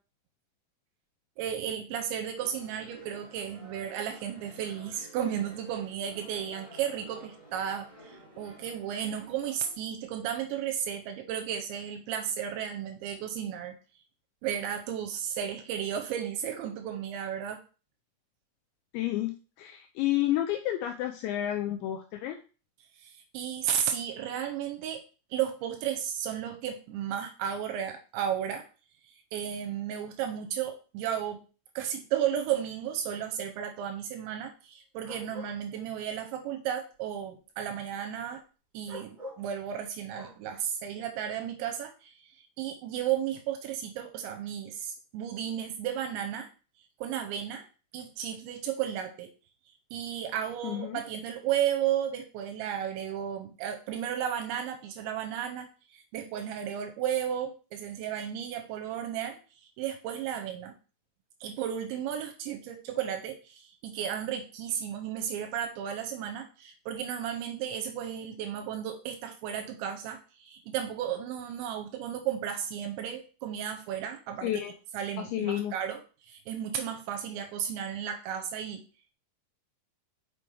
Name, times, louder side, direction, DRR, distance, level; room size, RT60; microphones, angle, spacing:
voice 1, 1.4-13.7 14.4-17.6 23.0-25.0 25.3-28.6 29.3-31.4 31.8-38.4 38.7-42.3 42.6-46.5 47.0-47.6 47.9-49.3 49.9-59.4 59.8-60.7 61.4-74.5 74.9-78.8, right 9 dB, 80° right, 5 dB, 2.7 m, -34 dB
sound 1, 2.4-9.7, right 1 dB, 20° left, 2.7 m, -52 dB
voice 2, 18.9-22.4 50.6-51.0 74.4-74.7 75.2-75.8, left 13 dB, 85° left, 4 dB, 2.6 m, -30 dB
sound 2, 35.0-35.5 38.9-39.4 40.1-40.4, left 1 dB, 25° right, 1.6 m, -43 dB
6.9 x 5.6 x 3.3 m, 0.35 s
omnidirectional pair, 5.8 m